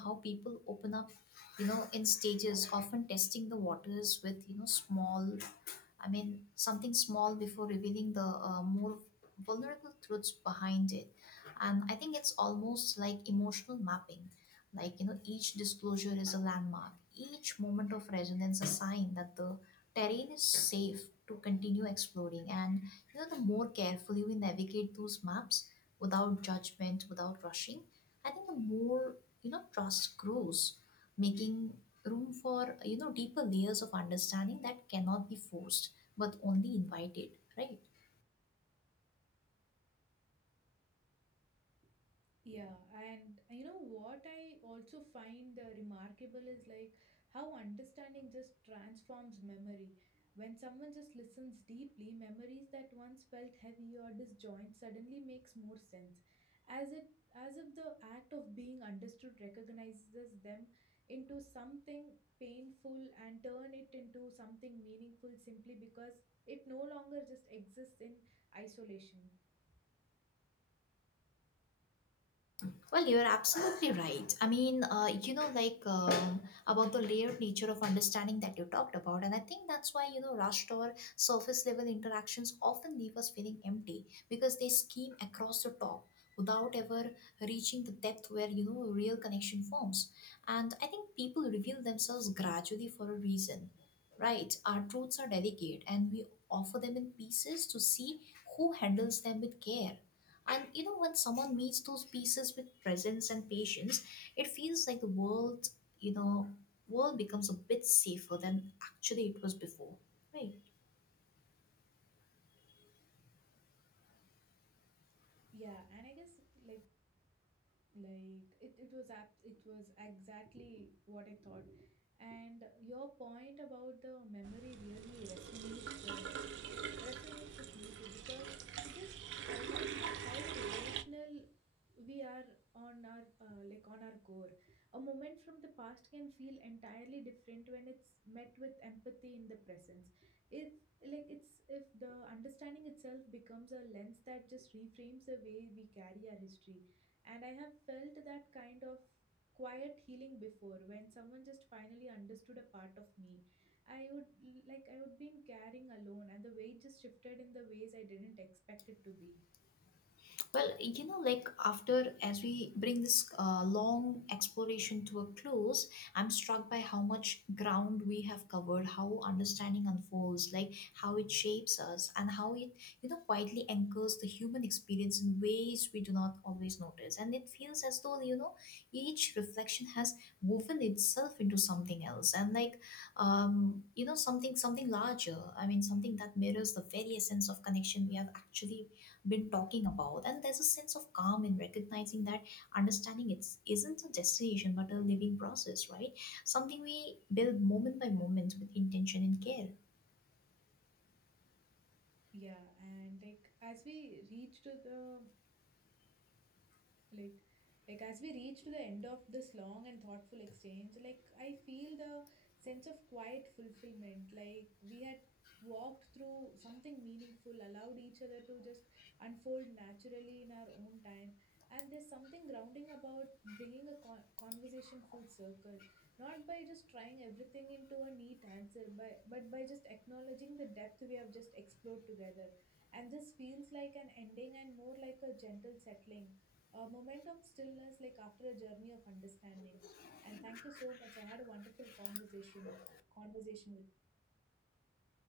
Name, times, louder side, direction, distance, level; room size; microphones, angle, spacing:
voice 1, 0.0-9.1 9.5-14.3 14.7-19.6 20.0-25.7 26.0-27.8 28.2-29.2 29.4-30.7 31.2-31.8 32.0-35.9 36.2-37.3 37.6-37.8 72.6-86.0 86.4-93.7 94.1-100.0 100.5-105.7 106.0-110.0 110.3-110.6 160.2-199.8 239.8-240.6 242.6-242.8, left 4 dB, 55° left, 0.4 m, -37 dB
voice 2, 42.4-57.0 57.3-62.1 62.4-66.2 66.5-69.3 115.5-116.8 117.9-121.9 122.2-126.4 127.0-131.5 131.9-137.9 138.2-140.7 141.0-141.4 141.7-149.0 149.5-159.4 194.1-194.2 202.3-205.3 207.1-215.2 215.6-232.5 232.9-236.3 236.7-239.8 240.2-243.8, right 2 dB, 35° right, 0.7 m, -52 dB
sound 1, 124.4-131.0, right 8 dB, 85° right, 0.3 m, -45 dB
3.1 x 3.0 x 3.4 m
head